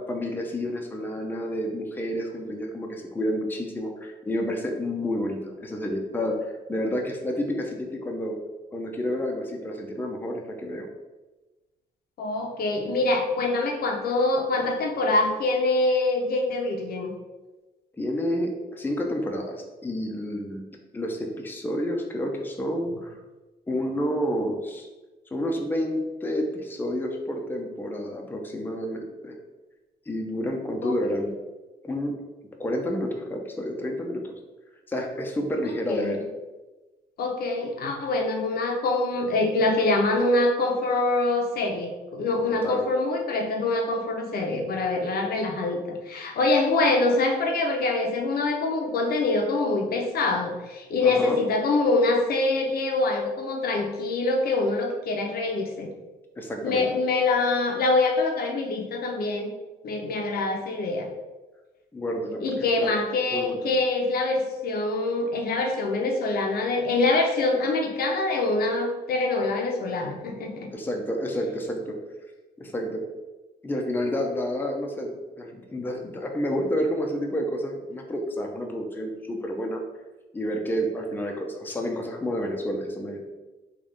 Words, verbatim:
familia así venezolana, de mujeres, entre ellas como que se cuidan muchísimo, y me parece muy bonito esa serie. O sea, de verdad que es la típica serie que cuando, cuando quiero ver algo así para sentirme mejor es la que veo. Ok, mira, cuéntame cuánto, cuántas temporadas tiene Jane the Virgin. Tiene cinco temporadas y l- los episodios creo que son unos, son unos veinte episodios por temporada aproximadamente. ¿Y duran cuánto Ok, durarán? Un cuarenta minutos cada episodio, treinta minutos. O sea, es súper ok. ligera de ver. Ok, ah, bueno, es una com- eh, la que llaman una comfort serie, no, una Total. comfort movie, pero esta es una comfort serie para verla relajadita. Oye, es bueno, ¿sabes por qué? Porque a veces uno ve como un contenido como muy pesado y Ajá. necesita como una serie o algo como tranquilo que uno lo que quiera es reírse. Me, Exactamente. me la, la voy a colocar en mi lista también, me, me agrada esa idea. Guárdala Y porque que está más muy que, buena. que es la versión, es la versión venezolana de, es la versión americana de una telenovela venezolana. Exacto, exacto, exacto, exacto. Y al final da, da, no sé, da- da- me gusta ver como ese tipo de cosas, una, produ- o sea, es una producción súper buena y ver que al final hay cosas, salen cosas como de Venezuela, y eso me,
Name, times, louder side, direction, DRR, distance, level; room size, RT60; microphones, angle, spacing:
voice 1, 0.0-8.4 8.7-10.9 18.0-20.7 20.9-23.1 23.7-24.9 25.3-29.4 30.1-31.3 31.8-32.2 32.6-34.3 34.9-36.2 42.6-42.8 51.0-51.4 56.4-56.9 61.9-62.9 63.3-63.7 70.7-72.0 72.6-73.1 73.6-79.8 80.3-83.3, equal, 10° left, 1 dB, 0.6 m, -29 dB
voice 2, 12.2-17.1 30.8-31.2 35.9-36.2 37.2-45.8 46.1-55.9 56.6-59.5 59.8-61.1 62.4-70.7, left 2 dB, 70° left, 2 dB, 0.7 m, -25 dB
3.3 x 2.4 x 3.9 m, 1.1 s
cardioid pair, 85°, 17 cm